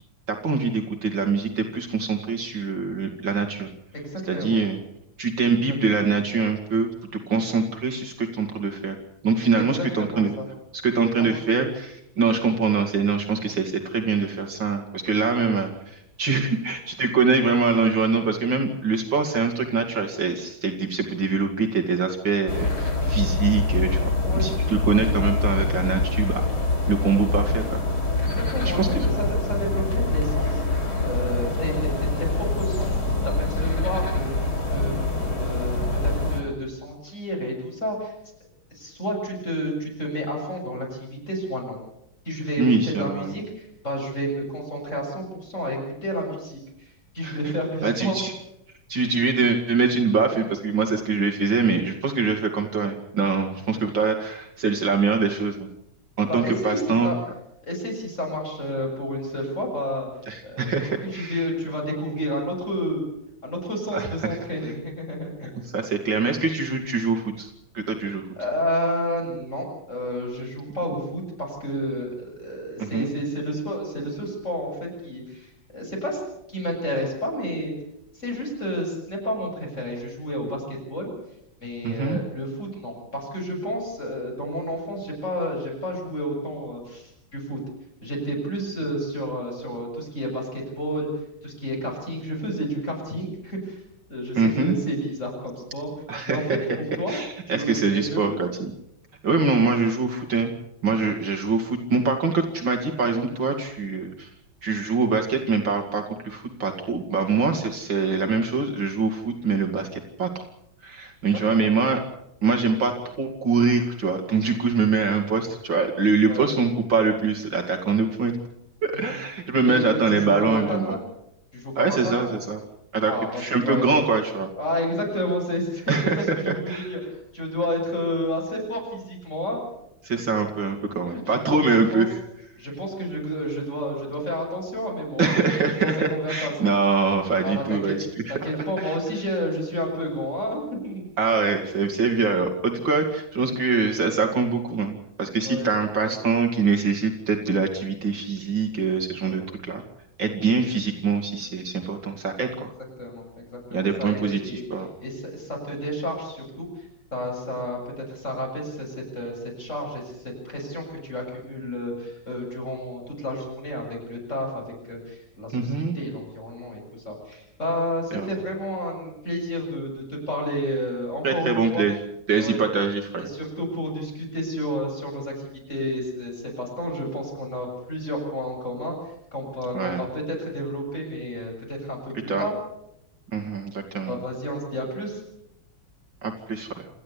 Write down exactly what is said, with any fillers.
T'as pas envie d'écouter de la musique, tu es plus concentré sur le- la nature. C'est-à-dire, Exactement. tu t'imbibes de la nature un peu pour te concentrer sur ce que tu es en train de faire. Donc C'est finalement, ce que tu es en train exactement de, ça. ce que tu en train de faire, non, je comprends, non, c'est, non, je pense que c'est c'est très bien de faire ça. Parce que là même, euh, tu, tu te connais vraiment à l'environnement. Parce que même le sport, c'est un truc naturel. C'est c'est- c'est pour développer tes, tes aspects euh, physiques, euh, tu vois. Mais si Oui. tu te connectes en même temps avec la nature, bah, le combo parfait, quoi. Je Exactement, pense que parce que ça, ça développe vite les sens, euh, tes, tes- tes- tes propres sens, tu t'apercevras que, que euh, peut-être de, de sentir et tout ça, soit tu te, tu te mets à fond dans l'activité, soit non. Si je vais oui, écouter de la ça. musique, bah, je vais me concentrer à cent pour cent à écouter la musique. Si je vais faire du Ah, tu, tu, sport, tu, tu viens de me mettre une baffe parce que moi, c'est ce que je faisais, mais je pense que je vais faire comme toi. Non, je pense que toi, c'est c'est la meilleure des choses. En bah, tant que essaie si passe-temps, ça, essaie si ça marche euh, pour une seule fois, bah, euh, tu vais, tu vas découvrir un autre, un autre sens de s'entraîner. ça c'est clair. Mais est-ce que tu joues, tu joues au foot? Est-ce que toi, tu joues au foot? Euh, non, euh, je joue pas au foot parce que euh, c'est c'est- Mhm. c'est le sport, c'est le seul sport en fait qui, euh, c'est pas ce qui m'intéresse pas, mais c'est juste, euh, ce n'est pas mon préféré. Je jouais au basketball, mais euh, le Mhm. foot non, parce que je pense euh, dans mon enfance j'ai pas j'ai pas joué autant euh, du foot. J'étais plus euh, sur euh, sur tout ce qui est basketball, tout ce qui est karting. Je faisais du karting. Je sais que c'est Mhm. bizarre comme sport, mais en fait pour toi, tu Est-ce que c'est du maîtrises le sport, foot. Cathy? Oui, non, moi je joue au foot, hein. Moi je, je joue au foot. Bon, par contre, quand tu m'as dit, par exemple, toi, tu, tu joues au basket, mais par, par contre le foot, pas trop. Bah, moi, c'est c'est la même chose. Je joue au foot, mais le basket, pas trop. Donc, tu vois, mais D'accord. moi, moi, j'aime pas trop courir, tu vois. Donc, du coup, je me mets à un poste, tu vois. Le, le poste où on Ouais. court pas le plus, l'attaquant de pointe. Je me mets, Et j'attends tu les joues comme ballons et puis on va. attaquant? Tu joues comme Ouais, c'est ça, attaquant? c'est ça. Attaque- Ah, Je bah suis c'est un peu grand, quoi, tu vois. Ah, exactement, c'est c'est- c'est ça que je voulais dire. Tu dois être euh, assez fort physiquement, hein? C'est ça, un peu, un peu quand même. Pas trop, mais Je un peu. pense, je pense que je, je dois, je dois faire attention à mes mots dans ces conversations. Non, pas du Ah, tout, pas du t'inquiète, tout. t'inquiète pas, moi aussi je, je suis un peu grand, hein? Ah ouais, c'est c'est bien. Alors. En tout cas, je pense que ça, ça compte beaucoup, hein. Parce que si tu as Ouais. un passe-temps qui nécessite peut-être de l'activité physique, euh, ce genre de trucs-là, être bien physiquement aussi, c'est c'est important. Ça aide, quoi. Exactement, Il y a exactement. des Ça points aide positifs, et, quoi. et ça, ça te décharge surtout. Ça, ça, peut-être ça rabaisse cette, euh, cette charge et cette pression que tu accumules euh, euh, durant toute la journée avec le taf, avec euh, la société, Mhm. l'environnement et tout ça. Bah, C'est c'était vrai. vraiment un plaisir de, de te parler euh, Très, encore très une bon fois. plaisir. Plaisir Ouais. partagé, Et frère. surtout pour discuter sur, euh, sur nos activités et ces ces passe-temps, je pense qu'on a plusieurs points en commun qu'on va, qu'on va Ouais, peut-être développer, mais euh, peut-être un peu plus plus tard. tard. Mhm, Bah, exactement. vas-y, on se dit à plus. À plus, frère.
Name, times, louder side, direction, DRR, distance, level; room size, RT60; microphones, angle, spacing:
voice 1, 0.3-3.7 4.3-4.8 5.2-9.0 9.2-10.3 10.7-26.4 26.9-27.8 28.6-29.1 42.6-43.4 47.2-47.4 47.8-48.3 48.9-55.7 56.2-57.1 60.3-61.5 63.9-64.1 65.6-68.3 72.8-73.1 81.8-82.2 94.3-94.7 96.1-96.6 97.1-98.7 99.2-100.5 100.8-104.3 104.6-110.3 110.8-112.0 112.4-118.4 118.8-121.0 121.8-122.6 122.9-124.5 125.9-126.9 130.0-132.2 135.2-138.5 138.8-139.0 141.2-149.8 150.2-152.7 153.7-154.9 165.5-166.0 168.1-168.3 171.2-172.0 172.3-173.3 179.7-180.0 182.3-182.5 183.3-184.2 186.2-186.9, right 4 dB, 65° right, 3 dB, 3.1 m, -24 dB
voice 2, 3.9-4.6 5.9-6.2 9.6-9.7 10.0-10.5 11.2-11.7 23.1-23.3 24.2-24.5 28.3-30.6 31.0-31.9 32.2-33.0 33.2-38.1 38.7-41.8 42.3-48.2 53.7-53.8 56.3-56.8 57.0-57.2 57.6-60.1 60.4-60.8 61.1-63.0 63.4-65.5 68.4-76.2 76.5-77.7 78.1-81.1 81.6-87.6 88.0-91.1 91.4-93.8 94.1-95.9 96.3-97.1 97.5-98.4 111.3-111.6 116.3-116.5 118.9-119.0 119.7-121.0 121.5-122.3 123.0-124.1 124.6-127.0 127.3-129.6 131.1-132.1 132.6-135.3 135.8-136.7 137.4-138.0 138.3-141.1 145.4-145.7 146.0-146.2 149.2-149.4 153.0-154.6 155.0-160.1 160.4-171.9 172.4-172.6 173.2-175.3 175.7-179.0 179.3-182.5 184.1-185.2, equal, 35° left, 0 dB, 7.6 m, -30 dB
sound 1, 22.5-36.4, left 2 dB, 90° left, 5.3 m, -24 dB
27.5 x 14.5 x 8.5 m, 0.80 s
omnidirectional pair, 2.2 m